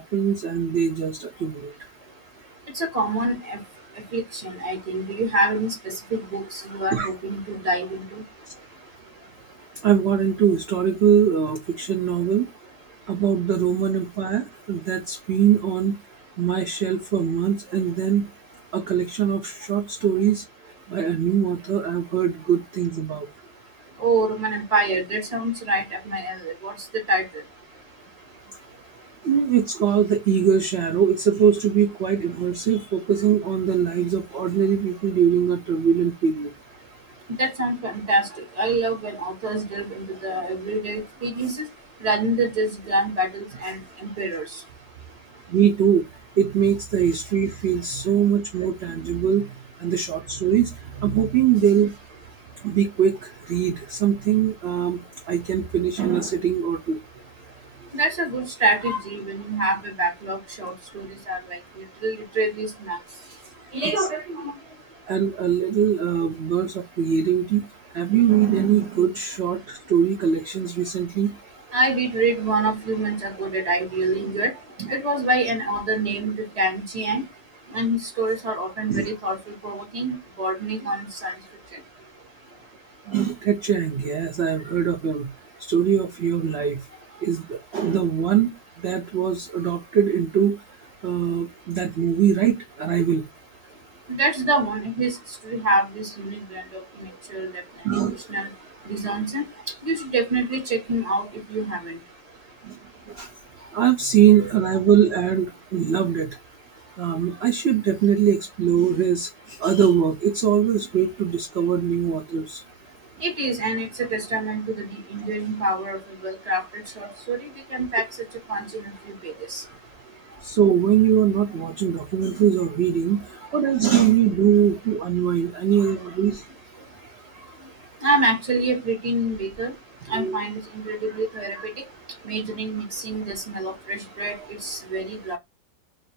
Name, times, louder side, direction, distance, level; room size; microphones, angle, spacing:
voice 1, 0.0-1.7 6.9-7.1 9.8-12.5 13.1-16.0 16.4-18.2 18.7-20.4 20.9-23.3 29.2-36.5 45.5-46.0 46.4-49.5 49.8-51.9 52.6-57.0 64.0-64.1 65.1-67.7 67.9-71.3 78.9-79.1 83.1-85.3 85.6-86.8 87.2-90.6 91.0-93.2 97.8-98.2 102.6-102.8 103.1-103.3 103.7-106.3 107.0-112.6 120.4-126.4 130.1-130.4, right 8 dB, 65° right, 0.6 m, -22 dB
voice 2, 2.7-3.6 4.1-8.2 24.0-26.7 27.1-27.2 37.4-38.3 38.6-41.7 42.0-44.4 57.9-61.4 62.0-63.0 63.7-64.5 71.7-74.5 74.9-77.2 77.7-79.4 79.6-81.3 94.1-95.1 95.4-96.8 97.3-97.5 98.3-98.5 98.9-99.4 99.8-102.0 113.2-116.6 117.0-117.4 117.7-118.0 118.5-118.9 119.2-119.6 128.0-129.7 130.1-131.7 132.2-134.4 134.6-135.4, right 2 dB, 25° right, 1.1 m, -25 dB
3.2 x 2.7 x 4.2 m
omnidirectional pair, 1.7 m